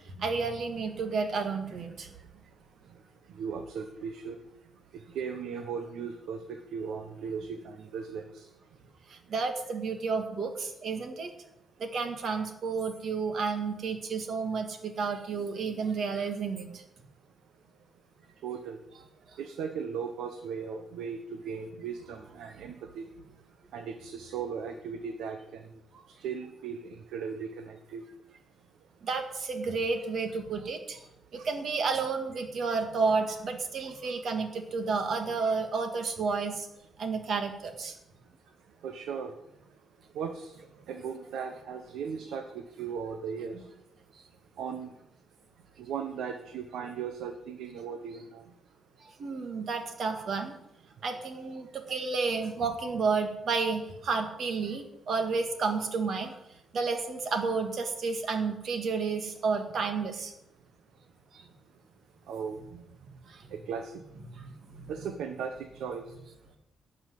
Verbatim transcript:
I really need to get around to it. You absolutely should. It gave me a whole new perspective on leadership and resilience. That's the beauty of books, isn't it? They can transport you and teach you so much without you even realizing it. Totally. It's like a low cost way of way to gain wisdom and empathy, and it's a solo activity that can still feel incredibly connected. That's a great way to put it. You can be alone with your thoughts but still feel connected to the other author's voice and the characters. For sure. What's a book that has really stuck with you over the years? On one that you find yourself thinking about even now? Hmm, that's tough one. I think To Kill a Mockingbird by Harpy Lee always comes to mind. The lessons about justice and prejudice are timeless. Oh, a classic. That's a fantastic choice.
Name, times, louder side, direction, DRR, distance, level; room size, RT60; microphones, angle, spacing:
voice 1, 0.2-2.1 9.1-11.3 11.8-16.8 29.0-31.1 31.3-36.7 37.0-37.9 49.0-50.6 51.0-56.4 56.7-60.3 61.3-61.4 63.3-63.5 64.3-64.9, right 4 dB, 50° right, 6 dB, 1.9 m, -31 dB
voice 2, 3.4-4.4 5.1-8.4 18.4-18.8 19.4-23.0 23.7-25.6 26.2-28.0 31.3-31.5 38.8-39.3 40.1-40.6 40.9-43.6 44.6-44.9 45.8-48.4 62.3-62.6 63.5-63.9 64.9-65.5 65.8-66.0, right 6 dB, 80° right, 6 dB, 1.1 m, -37 dB
12.0 x 6.0 x 9.3 m, 0.84 s
cardioid pair, 130°, 0 cm